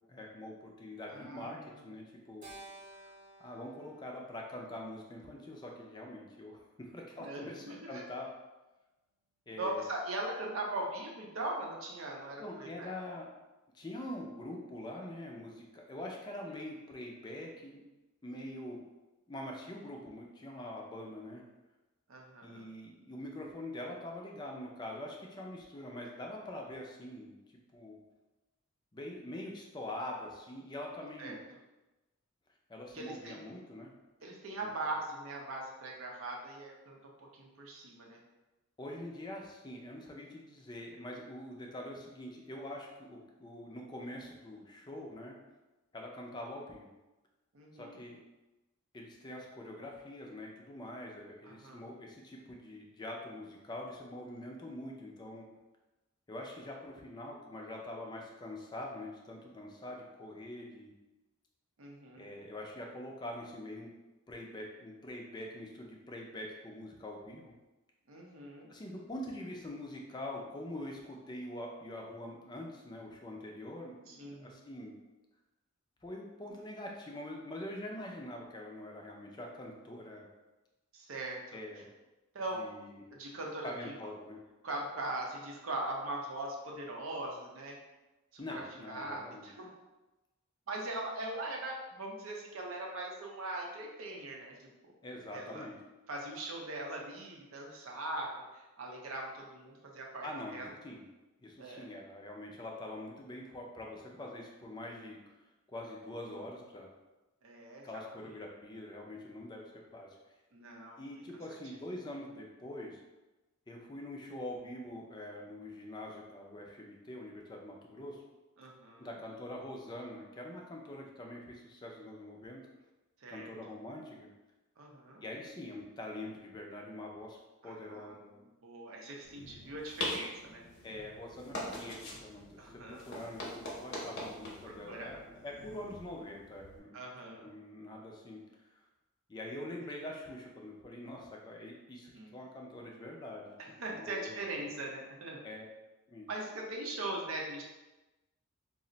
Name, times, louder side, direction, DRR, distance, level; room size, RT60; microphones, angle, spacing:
voice 1, 0.1-1.6 1.8-2.5 3.4-8.3 9.5-9.8 12.4-13.3 13.7-17.8 18.2-18.8 19.3-21.4 22.4-27.4 27.7-28.0 28.9-31.4 32.7-33.9 38.8-45.4 45.9-46.9 47.7-48.2 48.9-55.5 56.3-60.9 62.2-63.9 64.3-67.5 68.7-75.0 76.0-80.3 81.5-81.9 82.5-83.0 83.6-84.4 88.4-89.5 95.0-95.8 100.2-101.0 101.4-105.2 105.7-106.9 107.8-110.2 111.0-113.0 113.7-118.2 119.0-122.6 123.3-124.3 125.2-127.4 127.6-128.4 130.8-137.0 137.4-138.7 139.3-143.5 144.0-144.6 145.4-145.6 146.1-146.3, left 1 dB, 20° left, 0 dB, 0.4 m, -44 dB
voice 2, 1.1-1.8 7.2-8.0 9.5-12.9 22.1-22.6 31.2-31.4 32.9-33.4 34.2-37.0 37.3-38.2 47.5-47.9 51.4-51.9 61.8-62.3 68.1-68.7 74.1-74.6 80.9-81.6 82.3-82.7 83.2-83.9 84.6-87.8 88.3-89.7 90.7-94.9 95.3-95.7 96.1-100.7 101.6-101.9 107.4-108.0 110.5-111.0 118.6-119.1 123.2-123.5 124.8-125.2 127.6-128.1 128.6-130.6 132.6-133.1 134.6-135.2 136.9-137.5 142.1-142.3 143.6-145.4 146.3-147.6, right 2 dB, 70° right, -1 dB, 0.6 m, -41 dB
Keyboard (musical), 2.4-6.8, right 2 dB, 35° right, 0.8 m, -56 dB
sound 1, 129.2-136.8, left 1 dB, 55° left, 0.7 m, -43 dB
2.4 x 2.0 x 3.8 m, 1.1 s
head